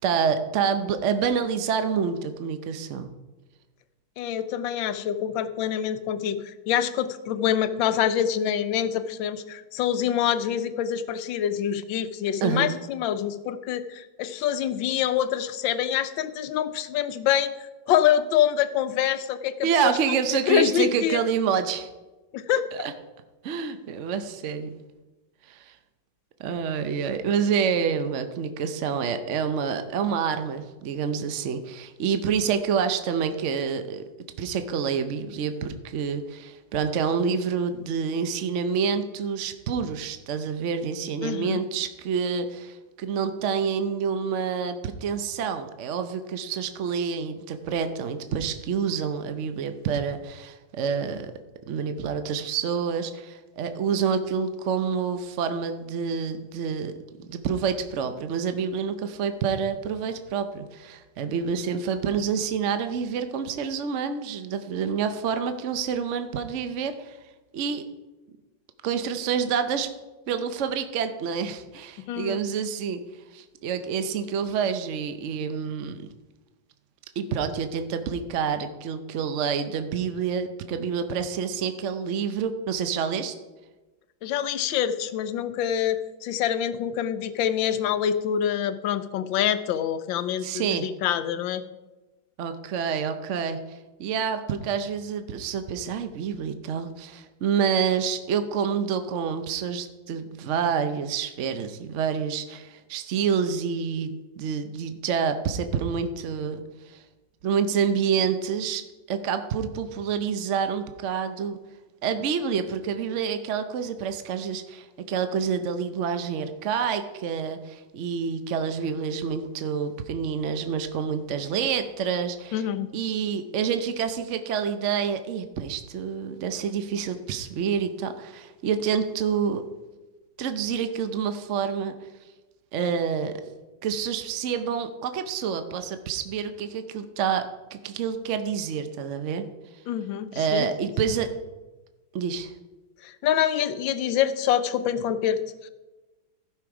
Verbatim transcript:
Está tá a banalizar muito a comunicação. É, eu também acho, eu concordo plenamente contigo. E acho que outro problema que nós às vezes nem, nem nos apercebemos são os emojis e coisas parecidas, e os GIFs e assim, uhum. mais os emojis, porque as pessoas enviam, outras recebem, e às tantas não percebemos bem qual é o tom da conversa, o que é que a yeah, pessoa, o que é que a pessoa queria dizer com aquele emoji. É uma série. Ai, ai. Mas é uma comunicação, é, é, uma, é uma arma, digamos assim. E por isso é que eu acho também que, por isso é que eu leio a Bíblia, porque pronto, é um livro de ensinamentos puros, estás a ver, de ensinamentos uhum. que, que não têm nenhuma pretensão. É óbvio que as pessoas que leem, interpretam e depois que usam a Bíblia para uh, manipular outras pessoas, Uh, usam aquilo como forma de, de, de proveito próprio, mas a Bíblia nunca foi para proveito próprio. A Bíblia sempre foi para nos ensinar a viver como seres humanos, da, da melhor forma que um ser humano pode viver e com instruções dadas pelo fabricante, não é? Hum. Digamos assim. Eu, é assim que eu vejo e, e E pronto, eu tento aplicar aquilo que eu leio da Bíblia, porque a Bíblia parece ser assim aquele livro, não sei se já leste? Já li certos, mas nunca, sinceramente, nunca me dediquei mesmo à leitura, pronto, completa ou realmente Sim. dedicada, não é? Ok, ok. Yeah, porque às vezes a pessoa pensa, ai, Bíblia e tal, mas eu como dou com pessoas de várias esferas e vários estilos e de, de, já passei por muito... por muitos ambientes, acabo por popularizar um bocado a Bíblia, porque a Bíblia é aquela coisa, parece que às vezes aquela coisa da linguagem arcaica e aquelas Bíblias muito pequeninas, mas com muitas letras, uhum. e a gente fica assim com aquela ideia, epa, isto deve ser difícil de perceber e tal, e eu tento traduzir aquilo de uma forma... Uh, que as pessoas percebam, qualquer pessoa possa perceber o que é que aquilo, tá, que, que aquilo quer dizer, estás a ver? Uhum, uh, e depois, a... diz. Não, não, ia, ia dizer-te só, desculpa interromper-te,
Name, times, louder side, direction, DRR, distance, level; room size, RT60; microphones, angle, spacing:
voice 1, 0.0-3.1 12.4-12.7 19.6-21.9 22.7-22.9 23.4-24.7 25.5-25.7 26.4-34.0 34.4-51.3 51.7-56.9 57.2-67.2 67.5-67.8 68.8-69.9 70.3-73.0 73.3-76.1 77.2-83.3 90.4-90.9 92.4-107.0 107.4-108.8 109.1-111.6 112.0-122.6 122.9-129.6 130.4-131.9 132.7-133.3 133.8-139.5 140.4-141.3 142.1-142.5, right 6 dB, 65° right, 9 dB, 0.7 m, -28 dB
voice 2, 4.2-19.9 20.3-21.2 22.3-22.9 41.2-41.6 72.0-72.4 84.2-91.6 122.5-122.9 139.9-140.9 143.0-145.7, left 10 dB, 90° left, 12 dB, 1.4 m, -26 dB
15.5 x 6.0 x 4.8 m, 1.1 s
omnidirectional pair, 2.0 m